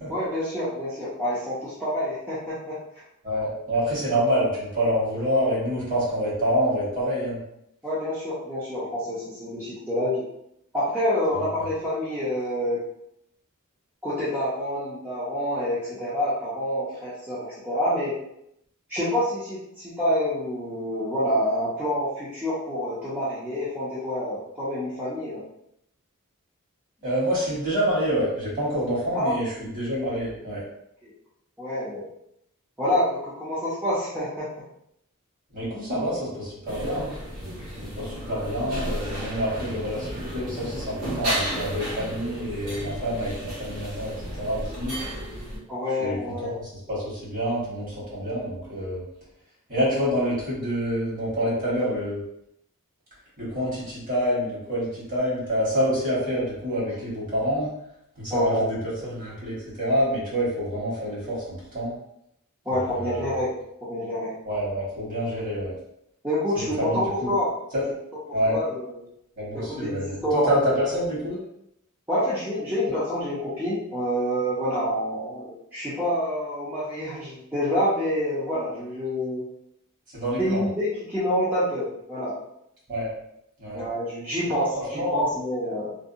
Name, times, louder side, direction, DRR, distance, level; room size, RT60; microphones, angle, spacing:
voice 1, 0.1-2.8 7.8-10.2 10.7-12.8 14.0-18.1 18.9-25.4 29.1-29.3 31.0-31.1 31.6-32.1 32.8-34.5 45.7-46.6 58.3-58.7 62.7-63.5 63.8-64.4 66.2-67.5 68.5-69.0 69.5-70.8 72.1-79.4 80.4-82.3 83.7-85.9, equal, 10° right, -11 dB, 0.6 m, -27 dB
voice 2, 3.2-7.4 11.3-11.7 27.0-30.6 35.5-37.1 37.8-40.1 40.3-45.0 46.0-46.2 46.4-49.0 49.7-52.2 53.4-57.7 58.2-62.0 62.7-63.4 64.4-65.7 66.5-67.3 67.7-67.8 68.3-68.6 69.4-71.4 80.1-80.6 82.9-83.1 83.6-83.8 84.5-85.3, equal, 40° right, -7 dB, 1.3 m, -27 dB
sound 1, 36.7-45.6, right 1 dB, 75° right, 1.3 m, -33 dB
2.6 x 2.2 x 2.6 m, 0.77 s
head